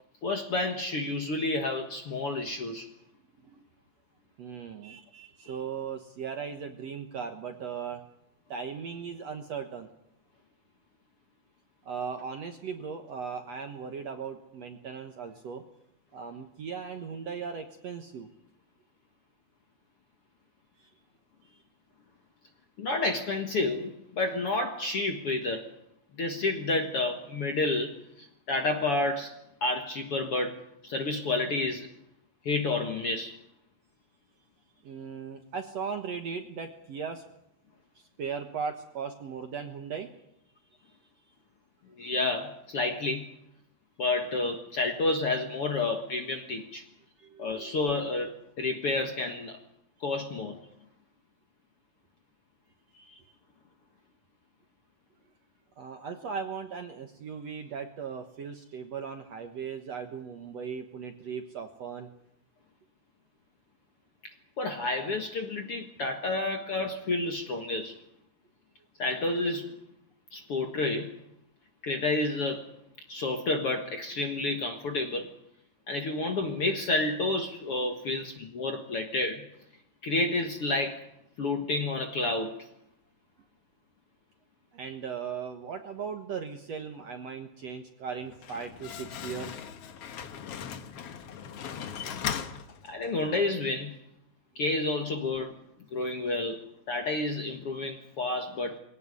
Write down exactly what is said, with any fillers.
First bench usually have small issues. Hmm. So Sierra is a dream car, but uh, timing is uncertain. Uh, honestly, bro, uh, I am worried about maintenance also. Um, Kia and Hyundai are expensive. Not expensive, but not cheap either. They sit that uh, middle. Tata parts are cheaper, but service quality is hit or miss. Mm, I saw on Reddit that Kia's spare parts cost more than Hyundai. Yeah, slightly, but uh, Saltos has more uh, premium teach, uh, so uh, repairs can cost more. Uh, also, I want an S U V that uh, feels stable on highways. I do Mumbai, Pune trips often. For highway stability, Tata cars feel the strongest. Saltos is sporty, Creta is uh, softer but extremely comfortable. And if you want to make Saltos uh, feels more lighted, Crete is like floating on a cloud. And uh, what about the resale? I might change car in five to six years. I think Honda is win. K is also good, growing well. Tata is improving fast but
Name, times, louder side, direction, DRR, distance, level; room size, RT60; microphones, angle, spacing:
voice 1, 0.2-2.9 22.8-25.7 26.2-30.6 30.8-31.9 32.4-33.4 42.0-43.3 44.0-46.8 47.4-49.6 50.0-50.7 53.0-53.1 64.6-67.9 69.0-69.8 70.3-71.1 71.8-72.7 73.1-75.3 75.9-79.4 80.0-81.0 81.4-82.7 92.9-94.0 94.6-95.5 95.9-98.8, left 2 dB, 50° left, 5 dB, 1.8 m, -30 dB
voice 2, 4.4-8.0 8.5-9.9 11.9-15.6 16.1-18.3 20.8-20.9 21.4-21.6 34.8-37.2 38.0-40.1 40.8-40.9 41.3-41.4 47.2-47.8 53.2-53.3 55.8-62.1 84.7-89.6, right 6 dB, 60° right, 6 dB, 1.9 m, -38 dB
Slam, 88.2-93.3, left 8 dB, 65° left, 1.4 m, -38 dB
22.5 x 17.5 x 9.8 m, 0.79 s
omnidirectional pair, 4.5 m